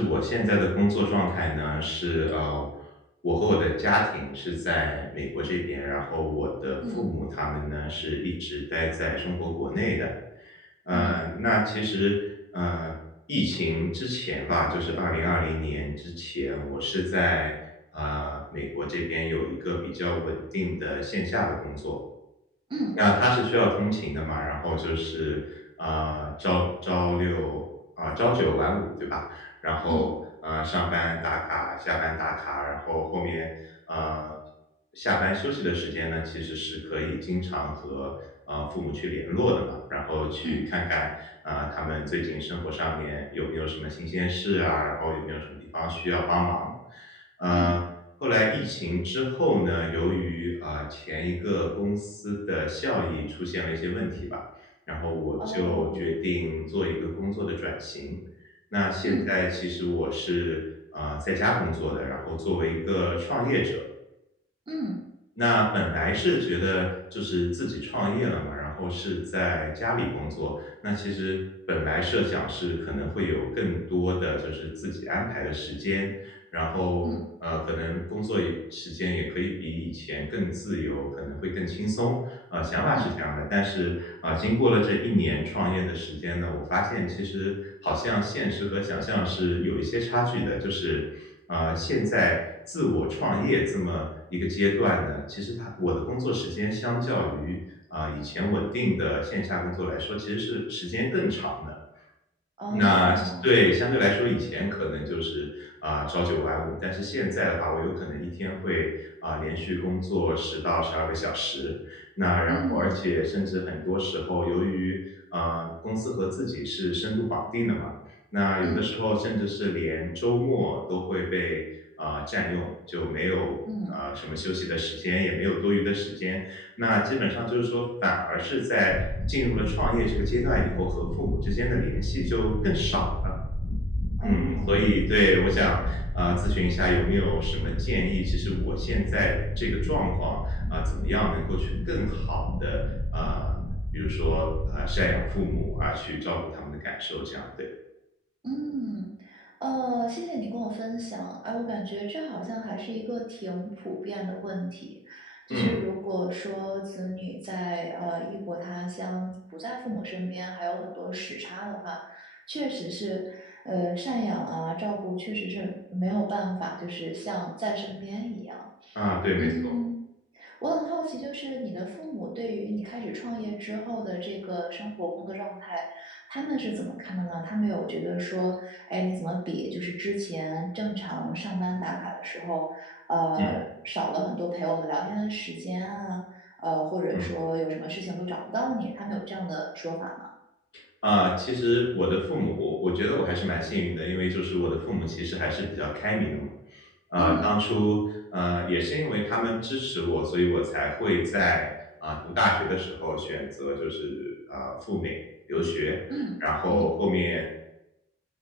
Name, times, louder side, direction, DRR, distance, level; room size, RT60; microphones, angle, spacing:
voice 1, 0.0-2.7 3.2-10.1 10.4-10.6 10.9-12.9 13.3-17.5 17.9-22.0 23.0-27.6 28.0-30.1 30.4-33.5 33.9-34.3 34.9-38.1 38.5-45.4 45.7-47.8 48.2-54.1 54.9-58.2 58.7-60.6 60.9-63.8 65.4-71.4 71.7-77.1 77.4-92.3 92.7-94.1 94.3-97.5 97.9-101.7 102.7-115.0 115.3-117.9 118.3-121.6 122.0-123.5 123.9-133.2 134.2-142.8 143.1-143.6 143.9-147.7 155.5-155.7 168.9-169.7 183.4-183.5 187.1-187.3 191.0-196.5 196.7-201.7 202.0-205.2 205.5-205.9 206.4-207.4, left 1 dB, 65° left, -3 dB, 1.0 m, -27 dB
voice 2, 55.4-56.1 59.0-59.3 64.7-65.0 77.0-77.2 82.9-83.1 102.6-103.4 112.5-113.0 118.6-118.8 123.7-124.0 134.2-134.8 148.4-168.9 169.4-169.9 170.3-190.3 197.2-197.5 206.1-206.3 206.7-206.9, right 1 dB, 30° right, -1 dB, 0.5 m, -32 dB
sound 1, 128.9-145.9, left 1 dB, 85° left, 0.5 m, -29 dB
2.9 x 2.5 x 3.0 m, 0.83 s
head